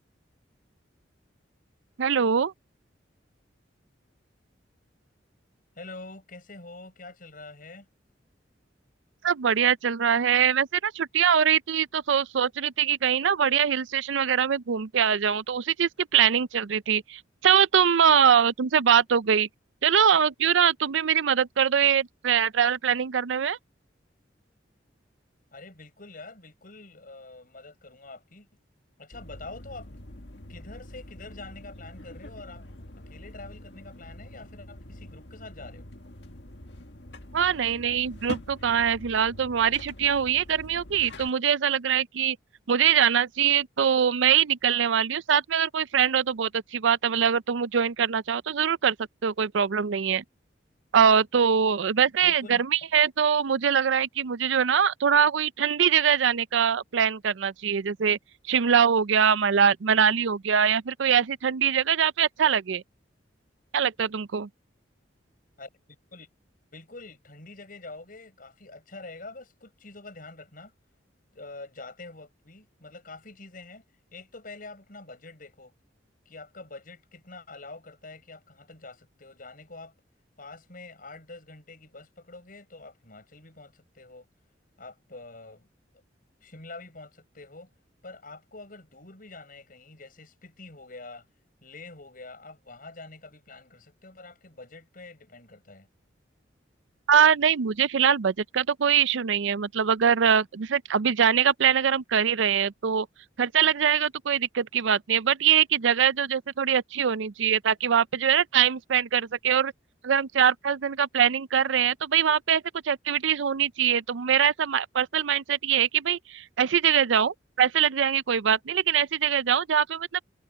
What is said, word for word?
Hello. Hello. कैसे हो? क्या चल रहा है? सब बढ़िया चल रहा है। वैसे ना छुट्टियां हो रही थी तो सो, सोच रही थी कि कहीं ना बढ़िया हिल स्टेशन वगैरह में घूम के आ जाऊं, तो उसी चीज की प्लानिंग चल रही थी। अच्छा वो तुम अ, तुमसे बात हो गई। चलो अ, क्यों ना तुम भी मेरी मदद कर दो ये ट्रैवल प्लानिंग करने में। अरे बिल्कुल यार, बिल्कुल अ, मदद करूंगा आपकी। अच्छा बताओ तो, आप किधर से किधर जाने का प्लान कर रहे हो? और आप अकेले ट्रैवल करने का प्लान है या फिर आप किसी ग्रुप के साथ जा रहे हो? हाँ नहीं नहीं, ग्रुप तो कहाँ है, फिलहाल तो हमारी छुट्टियां हुई है गर्मियों की, तो मुझे ऐसा लग रहा है कि मुझे ही जाना चाहिए, तो मैं ही निकलने वाली हूँ। साथ में अगर कोई फ्रेंड हो तो बहुत अच्छी बात है, मतलब अगर तुम ज्वाइन करना चाहो तो जरूर कर सकते हो, कोई प्रॉब्लम नहीं है। अ, तो वैसे बिल्कुल। गर्मी है तो मुझे लग रहा है कि मुझे जो है ना थोड़ा कोई ठंडी जगह जाने का प्लान करना चाहिए, जैसे शिमला हो गया, मला मनाली हो गया, या फिर कोई ऐसी ठंडी जगह जहाँ पे अच्छा लगे। क्या लगता है तुमको? अरे बिल्कुल, बिल्कुल ठंडी जगह जाओगे काफ़ी अच्छा रहेगा। बस कुछ चीज़ों का ध्यान रखना अ, जाते वक्त भी, मतलब काफ़ी चीज़ें हैं। एक तो पहले आप अपना बजट देखो कि आपका बजट कितना अलाउ करता है कि आप कहाँ तक जा सकते हो। जाने को आप पास में आठ दस घंटे की बस पकड़ोगे तो आप हिमाचल भी पहुँच सकते हो, आप अ, शिमला भी पहुँच सकते हो। पर आपको अगर दूर भी जाना है कहीं, जैसे स्पीति हो गया, लेह हो गया, आप वहाँ जाने का भी प्लान कर सकते हो, पर आपके बजट पे डिपेंड करता है। हाँ नहीं, मुझे फिलहाल बजट का तो कोई इशू नहीं है, मतलब अगर अ, जैसे अभी जाने का प्लान अगर हम कर ही रहे हैं तो खर्चा लग जाएगा तो कोई दिक्कत की बात नहीं है। बट ये है कि जगह जो जैसे थोड़ी अच्छी होनी चाहिए, ताकि वहां पे जो है ना टाइम स्पेंड कर सके। और अगर हम चार पांच दिन का प्लानिंग कर रहे हैं तो भाई वहां पे ऐसे कुछ एक्टिविटीज होनी चाहिए। तो मेरा ऐसा पर्सनल माइंडसेट ये है कि भाई ऐसी जगह जाऊं, पैसे लग जाएंगे कोई बात नहीं, लेकिन ऐसी जगह जाऊं जहाँ पे मतलब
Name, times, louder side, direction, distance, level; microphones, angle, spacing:
voice 1, 2.0-2.5 9.2-19.5 19.8-23.6 37.3-42.4 42.7-49.0 49.2-50.2 50.9-58.2 58.5-62.8 63.7-64.5 97.1-103.1 103.4-109.7 110.0-120.1, right 8 dB, 85° right, 0.5 m, -23 dB
voice 2, 5.8-7.9 25.5-28.5 29.0-29.9 30.5-32.7 33.1-36.1 52.2-52.6 65.6-65.7 66.1-66.3 66.7-70.7 71.3-73.8 74.1-75.7 76.3-79.9 80.4-84.3 84.8-85.7 86.4-87.7 88.0-91.3 91.6-95.9, left 3 dB, 50° left, 6.9 m, -45 dB
sound 1, 29.1-41.3, left 1 dB, 65° left, 1.8 m, -44 dB
head